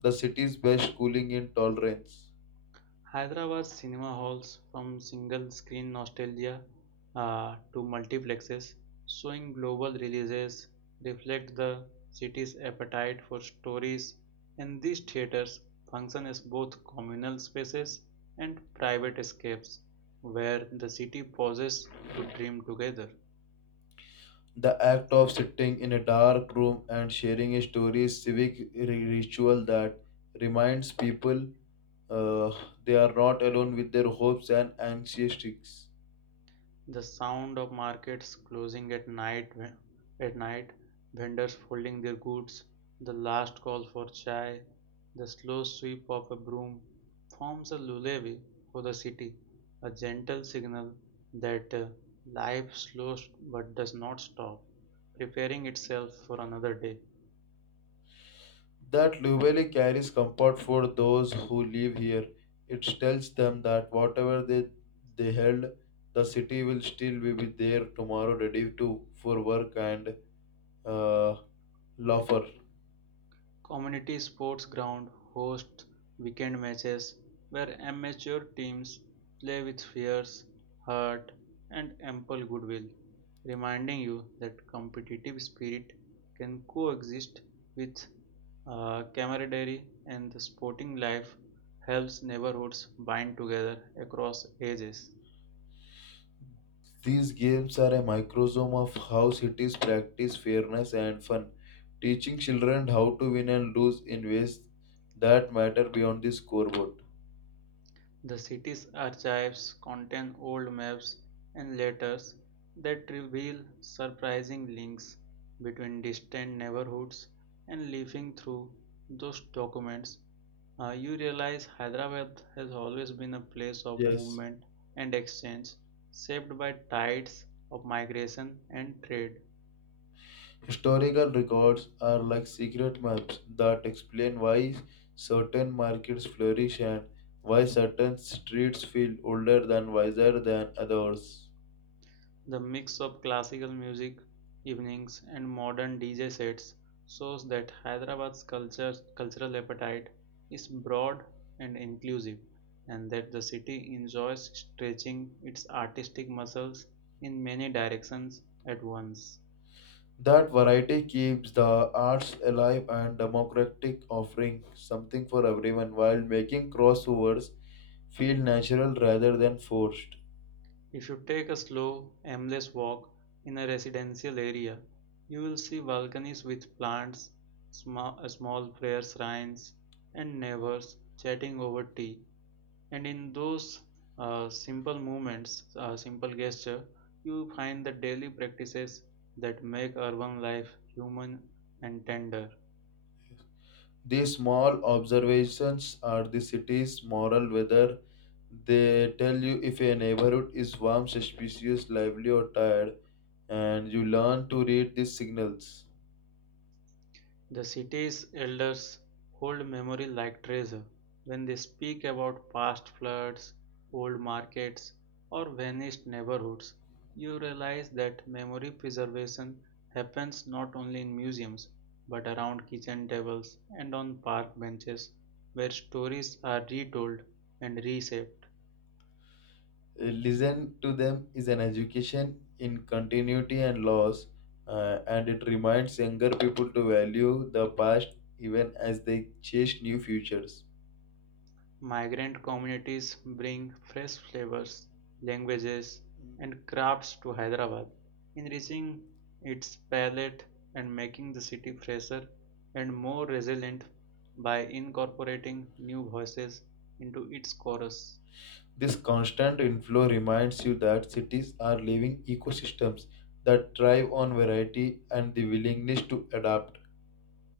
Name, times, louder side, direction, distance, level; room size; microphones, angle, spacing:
voice 1, 0.0-2.0 22.1-22.4 24.6-29.9 30.4-31.5 32.1-35.5 58.9-62.2 62.7-64.6 65.2-65.7 66.2-69.0 69.2-70.0 70.8-71.3 72.0-72.4 97.0-101.5 102.0-104.5 105.2-106.9 124.0-124.2 130.4-134.8 135.2-137.0 137.4-141.4 160.3-164.6 164.9-167.5 168.2-170.0 194.1-197.9 198.7-202.9 203.5-205.7 230.0-232.3 232.6-234.2 234.7-238.0 238.4-240.4 258.4-263.0 263.5-266.6, left 7 dB, 80° left, 1.1 m, -27 dB
voice 2, 3.1-6.7 7.1-8.7 9.1-10.7 11.0-14.1 14.6-15.6 15.9-18.0 18.4-19.8 20.2-23.2 36.9-39.7 40.2-40.7 41.1-42.6 43.0-44.6 45.1-46.8 47.3-48.4 48.7-49.3 49.8-51.0 51.3-52.0 52.2-54.6 55.1-57.0 73.7-75.7 76.2-77.1 77.5-79.0 79.4-80.4 80.8-81.3 81.7-82.9 83.4-85.9 86.4-87.3 87.8-88.1 88.7-91.4 91.8-95.1 108.2-111.2 111.5-112.3 112.8-115.1 115.6-117.3 117.7-118.7 119.1-120.2 120.8-124.6 125.0-125.7 126.1-127.4 127.7-129.4 142.5-144.2 144.6-146.7 147.1-150.1 150.5-151.3 151.6-152.4 152.9-156.9 157.2-158.4 158.6-159.4 170.9-173.1 173.4-174.9 175.3-177.3 177.7-179.7 180.1-182.2 182.9-183.8 184.2-186.9 187.2-189.0 189.4-191.4 191.8-192.6 207.5-209.0 209.3-210.9 211.3-213.5 213.9-214.9 215.3-216.7 217.2-219.6 219.9-221.7 222.1-225.1 225.5-227.2 227.6-228.3 241.8-244.8 245.2-246.0 246.4-247.9 248.4-249.1 249.4-250.5 250.7-252.4 252.7-253.9 254.4-256.6 257.0-258.2, right 9 dB, 60° right, 0.8 m, -36 dB
7.3 x 5.1 x 3.2 m
omnidirectional pair, 1.1 m